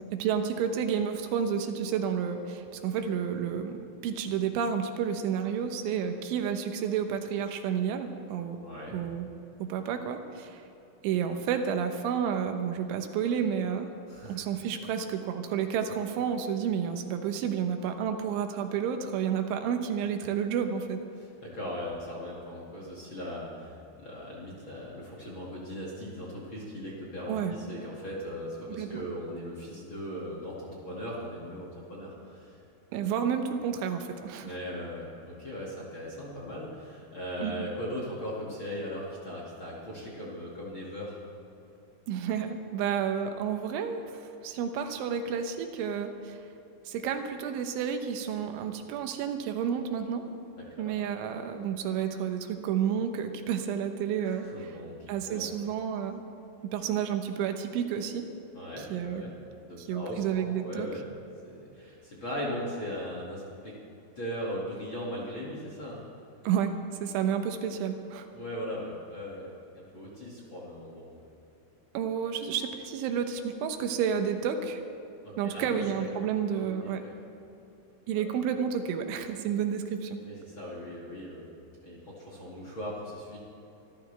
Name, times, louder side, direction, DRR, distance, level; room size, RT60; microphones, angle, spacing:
voice 1, 0.0-3.8 4.0-8.6 8.9-9.3 9.6-10.6 11.0-13.9 14.3-21.0 27.3-27.6 28.7-29.0 32.9-34.5 37.4-37.5 42.1-44.2 44.4-46.4 46.9-50.2 50.8-54.7 55.1-56.2 56.6-58.3 58.9-59.2 59.8-60.9 66.5-66.8 67.0-68.3 72.0-74.8 75.4-77.0 78.1-80.2, right 8 dB, 85° right, 6 dB, 3.5 m, -30 dB
voice 2, 8.6-9.0 14.1-14.5 21.1-32.6 34.4-41.2 50.6-50.9 54.2-55.5 58.5-59.4 59.7-61.0 61.4-63.8 64.2-66.0 68.3-69.5 69.7-71.1 75.2-76.1 76.5-77.2 78.1-78.3 80.2-81.5 81.8-83.4, equal, 35° left, -5 dB, 2.2 m, -39 dB
24.5 x 14.5 x 3.4 m, 2.9 s
omnidirectional pair, 5.4 m